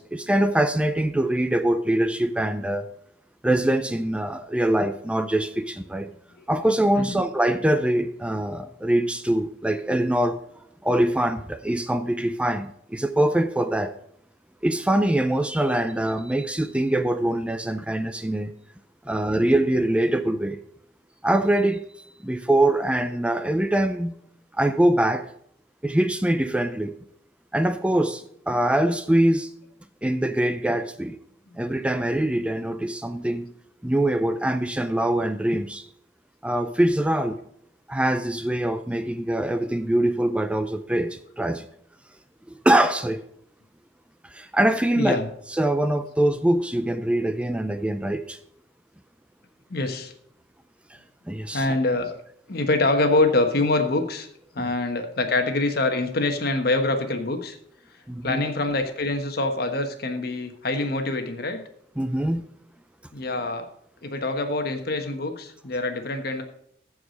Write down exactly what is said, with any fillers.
It's kind of fascinating to read about leadership and uh, resilience in uh, real life, not just fiction, right? Of course, I want some lighter re- uh, reads too, like Eleanor Oliphant is completely fine. It's a perfect for that. It's funny, emotional, and uh, makes you think about loneliness and kindness in a uh, really relatable way. I've read it before, and uh, every time I go back, it hits me differently. And of course, uh, I'll squeeze in The Great Gatsby. Every time I read it, I notice something new about ambition, love, and dreams. Uh, Fitzgerald has this way of making uh, everything beautiful but also tragic. tragic. Sorry. And I feel like Yeah, it's uh, one of those books you can read again and again, right? yes. Yes. And uh, if I talk about a few more books, and the categories are inspirational and biographical books, Mhm. learning from the experiences of others can be highly motivating, right? Mm-hmm. Yeah, if I talk about inspiration books, there are different kind.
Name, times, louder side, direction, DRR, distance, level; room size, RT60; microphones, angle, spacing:
voice 1, 0.0-2.9 3.4-6.1 6.5-10.4 10.8-13.9 14.6-18.5 19.1-20.6 21.2-21.8 22.2-24.1 24.6-25.3 25.8-26.9 27.5-29.5 30.0-31.2 31.6-33.5 33.8-35.9 36.4-37.4 37.9-41.7 42.5-43.2 44.2-45.2 45.5-48.4 51.3-51.7 54.6-54.7 58.1-58.4 62.0-62.4, right 1 dB, 5° right, 10 dB, 0.4 m, -23 dB
voice 2, 45.0-45.3 49.7-50.1 51.5-52.2 52.5-54.3 54.5-57.6 58.2-61.6 63.1-63.7 64.0-66.4, left 2 dB, 60° left, 6 dB, 1.3 m, -25 dB
14.5 x 4.9 x 5.2 m, 0.69 s
head